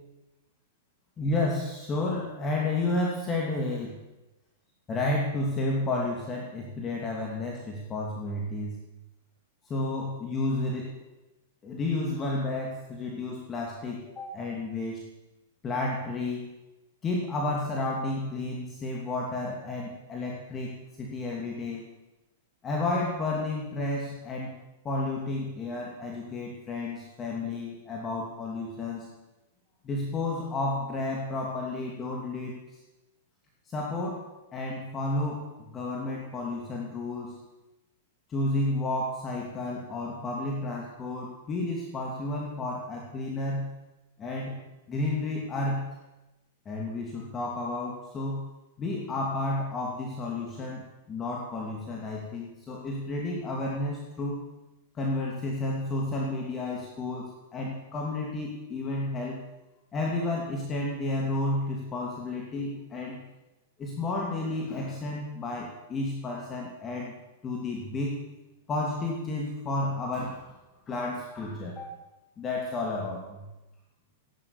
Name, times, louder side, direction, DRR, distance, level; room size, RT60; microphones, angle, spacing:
voice 1, 1.2-4.0 4.9-8.8 9.6-10.9 11.6-15.0 15.6-16.5 17.0-21.9 22.6-24.5 24.8-29.1 29.8-32.8 33.7-37.4 38.3-43.7 44.2-44.6 44.9-45.9 46.6-48.5 48.8-54.5 54.9-59.4 59.9-63.2 63.8-67.1 67.4-68.3 68.7-70.6 70.9-71.9 72.4-73.5, left 2 dB, 25° left, -1 dB, 2.8 m, -31 dB
16.0 x 11.0 x 7.2 m, 1.0 s
hypercardioid pair, 115°, 0 cm